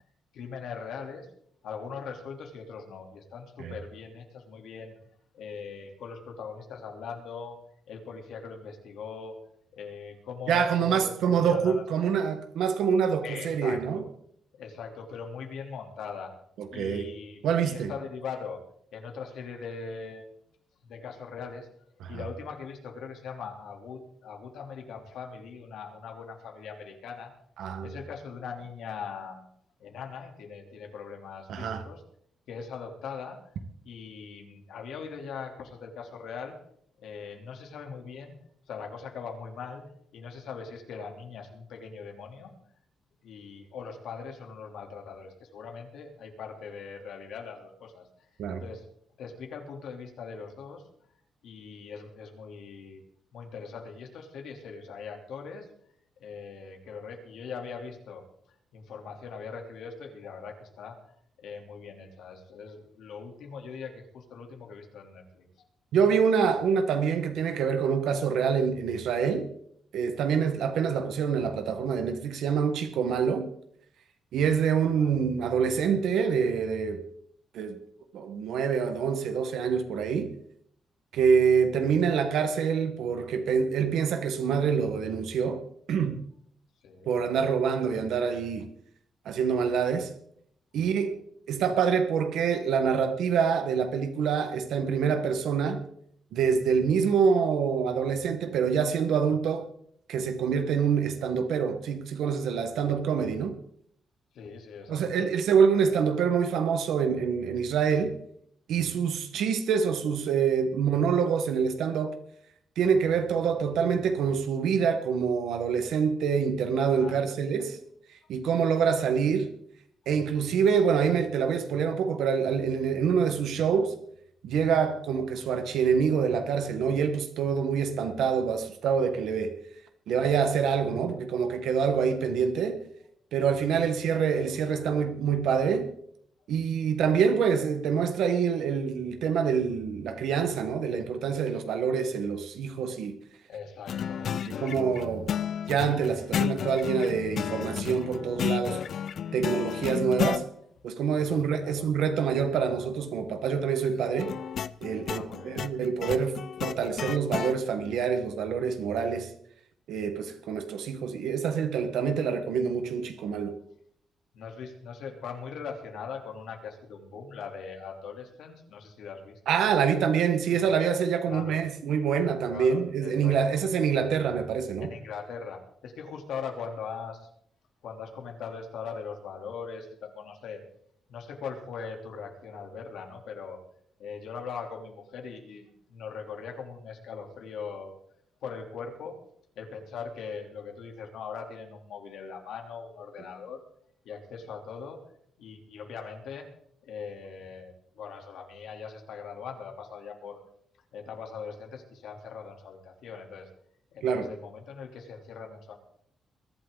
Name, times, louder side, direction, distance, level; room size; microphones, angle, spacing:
voice 1, 0.3-1.3 1.6-5.0 5.3-7.5 7.9-9.3 9.7-11.1 11.4-11.8 13.2-14.1 14.5-16.3 16.7-18.6 18.9-20.3 20.8-27.3 27.8-29.4 29.8-32.0 32.5-33.4 33.8-36.5 37.0-38.4 38.7-39.8 40.1-42.5 43.2-48.1 48.5-48.8 49.2-50.8 51.4-53.0 53.3-55.7 56.2-58.2 58.7-60.9 61.4-65.5 75.0-75.2 86.8-87.1 104.3-105.3 116.9-117.2 133.7-133.9 143.5-144.6 151.1-151.9 155.0-155.6 164.3-169.6 171.2-171.6 172.5-173.6 174.8-177.3 177.8-180.6 181.1-183.6 184.0-187.9 188.4-189.1 189.6-193.6 194.1-195.0 195.4-196.5 196.8-200.4 200.9-203.5 203.9-205.7, left 6 dB, 85° left, 3.4 m, -41 dB
voice 2, 10.5-14.0 16.6-17.1 17.4-17.9 22.0-22.1 27.6-27.9 31.5-31.8 48.4-48.6 65.9-69.5 69.9-73.5 74.3-77.0 77.5-77.8 78.1-80.3 81.1-85.6 85.9-86.2 87.1-88.7 89.2-90.1 90.7-91.1 91.5-95.8 96.3-99.7 100.1-103.5 104.9-108.1 108.7-112.1 112.8-117.8 118.3-119.5 120.1-123.9 124.4-129.5 130.1-132.8 133.3-135.9 136.5-143.1 144.5-145.3 145.7-148.8 149.3-150.4 150.8-154.3 154.8-159.3 159.9-163.5 169.5-174.9 204.0-204.3, right 6 dB, 90° right, 1.5 m, -26 dB
sound 1, 143.9-150.4 154.2-157.6, left 9 dB, 55° left, 0.5 m, -32 dB
22.0 x 11.5 x 4.0 m
cardioid pair, 150°, 0 cm